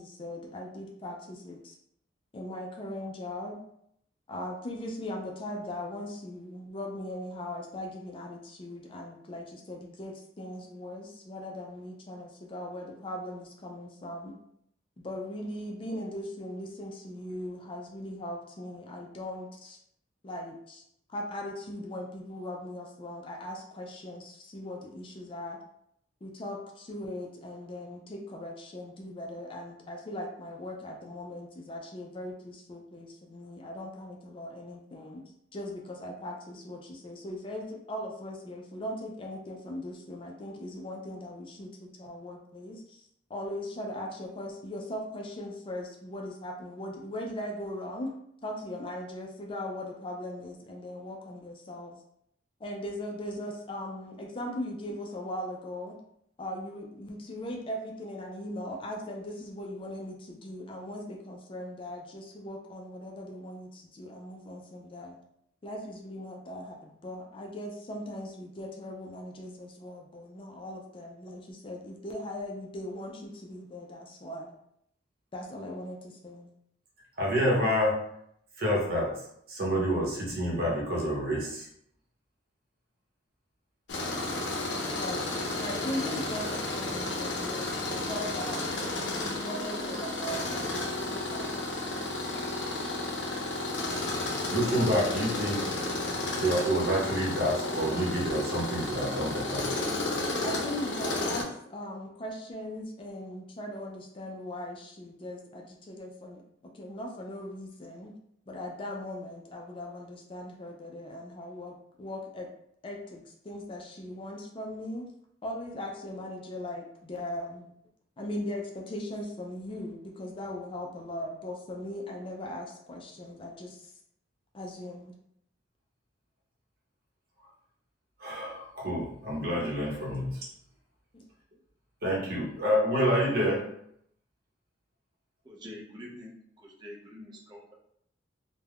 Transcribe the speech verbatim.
said, I did practice it in my current job. Uh, previously, I'm the type that once you rub me anyhow, I start giving attitude, and like you said, it gets things worse rather than me trying to figure out where the problem is coming from. But really, being in this room, listening to you has really helped me. I don't like have attitude when people rub me off wrong. I ask questions to see what the issues are. We talk through it and then take correction, do better. And I feel like my work at the moment is actually a very peaceful place for me. I don't panic about anything just because I practice what you say. So if every, all of us here, if we don't take anything from this room, I think is one thing that we should take to our workplace. Always try to ask your yourself questions first. What is happening? What, where did I go wrong? Talk to your manager, figure out what the problem is, and then work on yourself. And there's a there's a um, example you gave us a while ago. Uh, you, you iterate everything in an email, ask them this is what you wanted me to do, and once they confirm that, just work on whatever they want you to do and move on from that. Life is really not that hard, but I guess sometimes we get terrible managers as well, but not all of them. Like you said, if they hire you, they want you to be there, that's why. That's all I wanted to say. Have you ever felt that somebody was sitting you back because of race? Looking back, do you think there was actually that, or maybe there was something you could have done better? I think um, questions and try to understand why she gets agitated for, okay, not for no reason, but at that moment, I would have understood her better and her work, work ethics, things that she wants from me. Always ask your manager, like, their, I mean, their expectations from you, because that will help a lot. But for me, I never ask questions. I just assumed. Cool. I'm glad you learned from it. Thank you. Uh, Will, are you there? Coach Jay, good evening. Coach Jay, good evening, Scott.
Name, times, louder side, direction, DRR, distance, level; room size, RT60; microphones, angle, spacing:
voice 1, 0.0-1.8 2.3-3.6 4.3-14.3 15.0-19.8 20.2-20.8 21.1-25.6 26.2-35.2 35.5-48.1 48.4-52.0 52.6-56.0 56.4-65.2 65.6-74.5 75.3-76.5 84.8-85.3 85.6-91.6 100.4-106.4 106.7-108.1 108.5-112.5 112.8-115.1 115.4-117.7 118.2-123.9 124.5-125.1 131.1-131.2, left 1 dB, 30° left, 0 dB, 0.4 m, -39 dB
voice 2, 77.2-78.0 78.6-79.1 79.5-81.7 94.5-95.6 96.4-99.6 128.2-130.4 132.0-133.7, equal, 55° right, -3 dB, 0.9 m, -28 dB
Tools, 83.9-101.4, left 2 dB, 75° left, 0.6 m, -32 dB
voice 3, 135.4-137.7, left 1 dB, 25° right, -3 dB, 0.5 m, -46 dB
2.4 x 2.2 x 3.4 m, 0.72 s
head